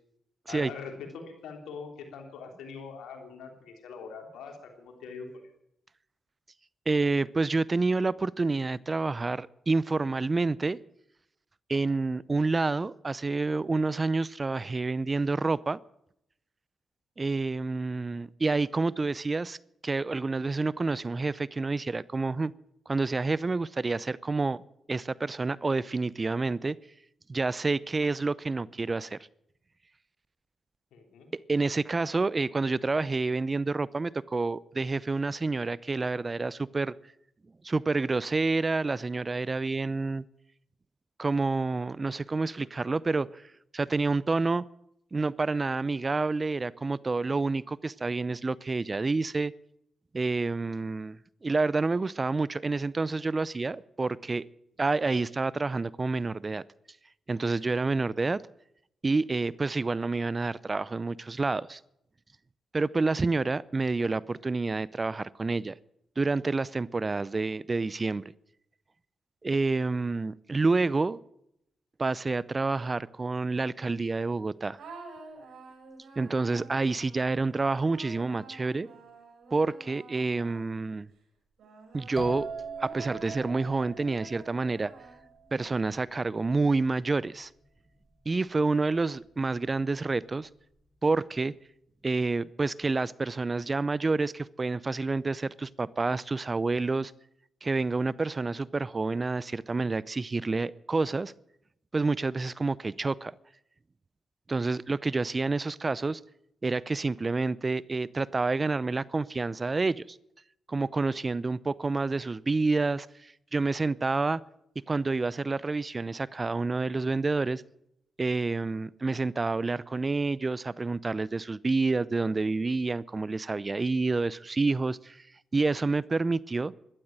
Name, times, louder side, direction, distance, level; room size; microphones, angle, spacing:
voice 1, 0.5-5.3 30.9-31.3, left 5 dB, 80° left, 3.5 m, -43 dB
voice 2, 6.9-10.8 11.7-15.8 17.2-19.6 19.8-22.5 22.9-24.6 24.9-26.8 27.3-29.2 31.5-36.9 37.6-40.2 41.2-43.4 43.7-44.6 45.1-49.5 50.1-51.2 51.4-54.4 54.8-56.6 57.3-58.4 59.0-61.8 62.7-65.7 66.2-68.3 69.4-71.2 72.0-74.8 76.2-78.9 79.5-81.1 81.9-82.5 82.8-84.9 85.5-87.5 88.3-90.5 91.0-91.5 92.0-97.1 97.6-101.3 101.9-103.3 104.5-106.2 106.6-110.2 110.7-114.4 114.9-117.6 118.2-125.2 125.5-126.7, right 3 dB, 35° right, 0.6 m, -28 dB
sound 1, 74.8-81.0 81.6-85.5, right 3 dB, 75° right, 7.4 m, -49 dB
sound 2, 82.2-85.8, right 2 dB, 10° right, 7.4 m, -41 dB
12.5 x 12.0 x 8.9 m
supercardioid pair, 50°, 0 cm